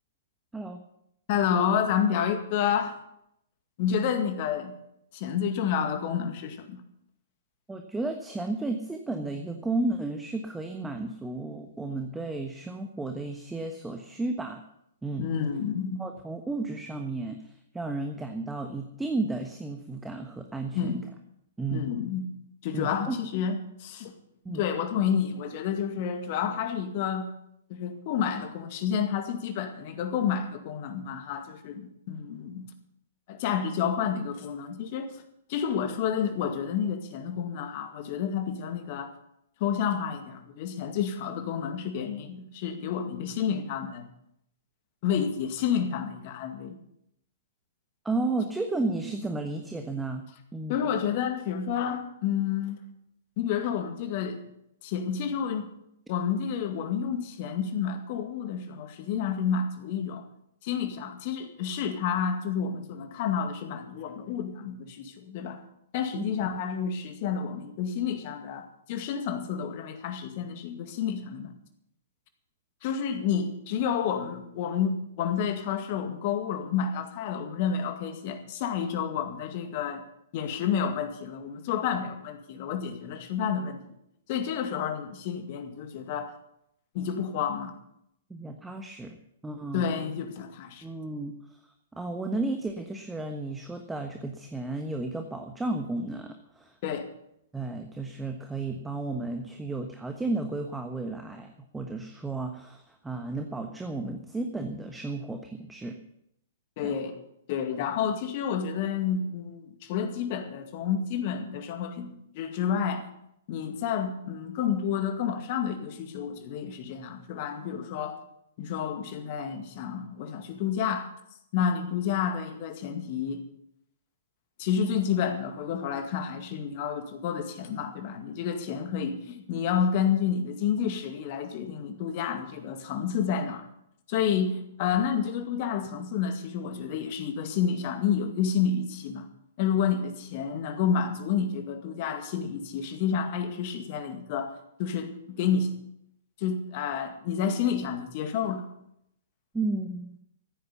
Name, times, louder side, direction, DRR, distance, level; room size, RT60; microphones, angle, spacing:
voice 1, 1.3-3.0 3.8-4.7 5.1-6.8 15.2-16.0 20.7-21.0 21.7-22.3 22.6-24.1 24.5-27.3 27.7-32.7 33.3-35.2 35.5-39.1 39.6-44.1 45.0-46.8 50.7-52.8 53.4-54.4 54.8-55.7 56.1-60.2 60.6-65.6 65.9-71.6 72.8-80.1 80.3-83.8 84.3-86.3 86.9-87.7 89.7-90.9 96.8-97.1 106.8-107.2 107.5-113.0 113.5-118.2 118.6-121.1 121.5-123.4 124.6-133.7 134.1-139.3 139.6-144.5 144.8-145.7 146.4-148.7, left 7 dB, 45° left, 7 dB, 2.1 m, -30 dB
voice 2, 7.7-14.6 15.0-15.3 16.0-21.0 21.6-21.9 22.7-23.2 24.4-24.6 48.0-50.3 50.5-50.8 66.1-66.3 88.3-89.2 89.4-89.9 90.8-96.8 97.5-106.0 106.8-107.0 149.5-150.2, right 2 dB, 5° right, 4 dB, 1.3 m, -33 dB
15.0 x 9.6 x 7.0 m, 0.76 s
figure-of-eight pair, 115°, 0 cm